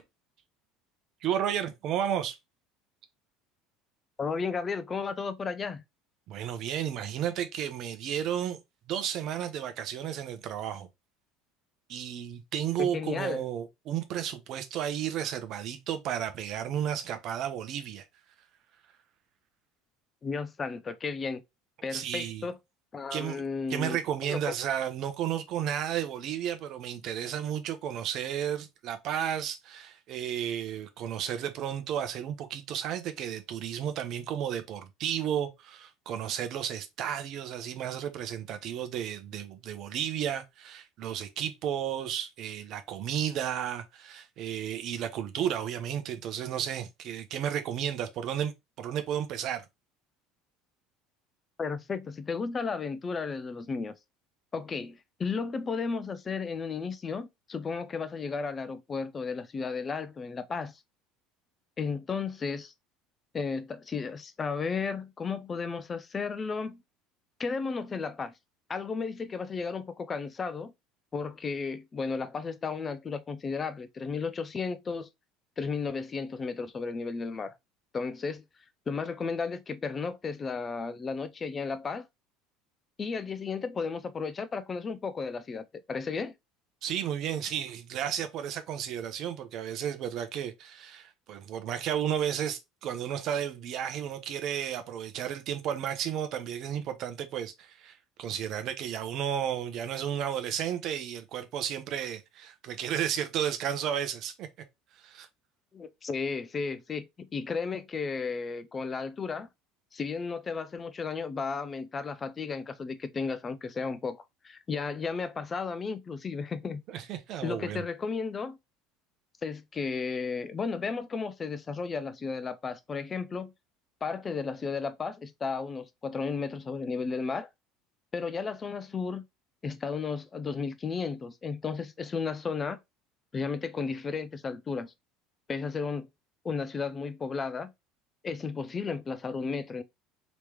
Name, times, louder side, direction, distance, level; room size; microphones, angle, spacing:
voice 1, 1.2-2.4 6.3-8.6 8.9-10.9 11.9-18.0 21.9-22.5 23.1-23.4 23.7-48.5 48.8-49.6 86.8-104.5 105.0-105.3 116.9-117.8, right 9 dB, 55° right, 0.7 m, -33 dB
voice 2, 4.2-5.8 12.8-13.4 20.2-21.4 21.8-22.6 22.9-24.5 51.6-53.9 54.5-60.8 61.8-62.7 63.3-66.8 67.4-68.3 68.7-70.7 71.1-75.1 75.6-77.6 77.9-78.4 78.9-82.1 83.0-86.3 105.7-109.5 109.9-116.8 117.4-118.6 119.4-123.5 124.0-127.5 128.1-129.2 129.6-132.8 133.3-134.9 135.5-136.1 136.4-137.7 138.2-139.8, left 5 dB, 30° left, 0.5 m, -34 dB
3.1 x 3.0 x 3.4 m
hypercardioid pair, 85°, 0 cm